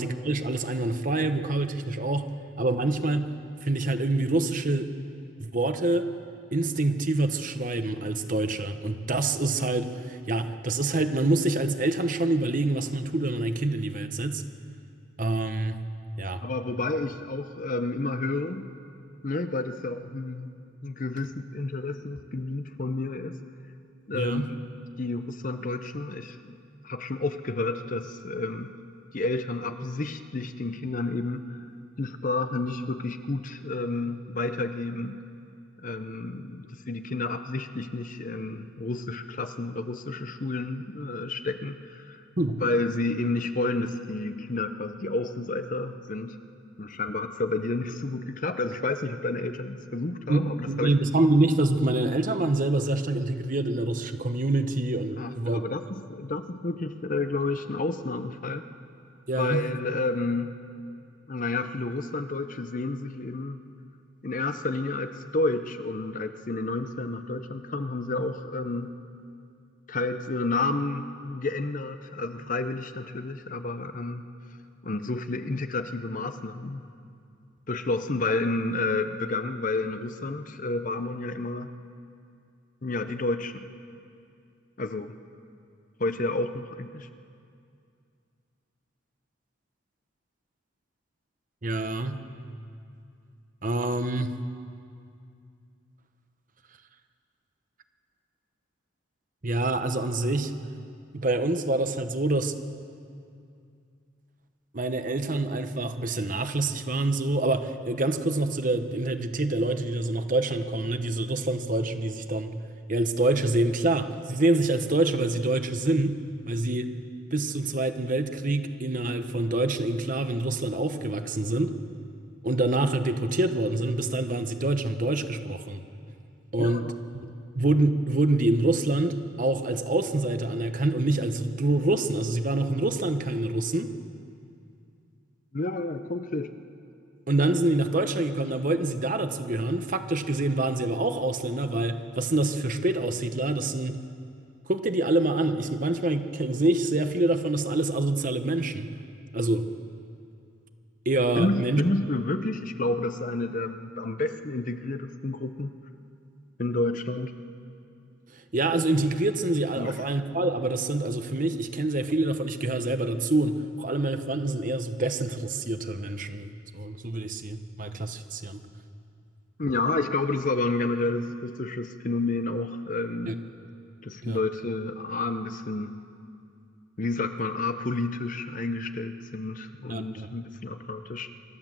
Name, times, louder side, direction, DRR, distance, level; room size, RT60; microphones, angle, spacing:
voice 1, 0.0-2.3 2.6-3.3 3.6-4.9 5.4-6.1 6.5-14.4 15.2-15.8 16.2-16.4 24.1-24.5 42.4-42.6 50.3-55.6 59.3-59.6 91.6-92.2 93.6-94.3 99.4-100.5 101.1-102.5 104.7-112.5 112.9-116.2 116.5-116.9 117.3-121.7 122.4-125.8 126.5-126.8 127.5-133.9 137.3-144.0 144.7-148.9 149.3-149.6 151.1-151.8 158.3-168.6 173.3-173.4 174.2-174.4 179.9-180.3, right 2 dB, 40° right, 8 dB, 1.0 m, -26 dB
voice 2, 16.4-18.7 19.2-20.5 20.8-23.4 24.1-24.6 25.0-26.6 26.8-28.7 29.1-31.6 32.0-35.2 35.8-42.2 42.6-46.4 46.8-50.9 55.2-55.8 56.1-58.6 59.3-60.5 61.3-63.6 64.2-68.9 69.9-74.2 74.8-76.8 77.7-81.7 82.8-83.7 84.8-85.2 86.0-87.1 126.5-126.9 135.5-136.5 151.4-155.7 156.6-157.3 159.8-160.0 169.6-173.4 174.0-175.9 177.0-181.3, left 2 dB, 40° left, 10 dB, 0.7 m, -30 dB
26.5 x 13.0 x 7.5 m, 2.4 s
head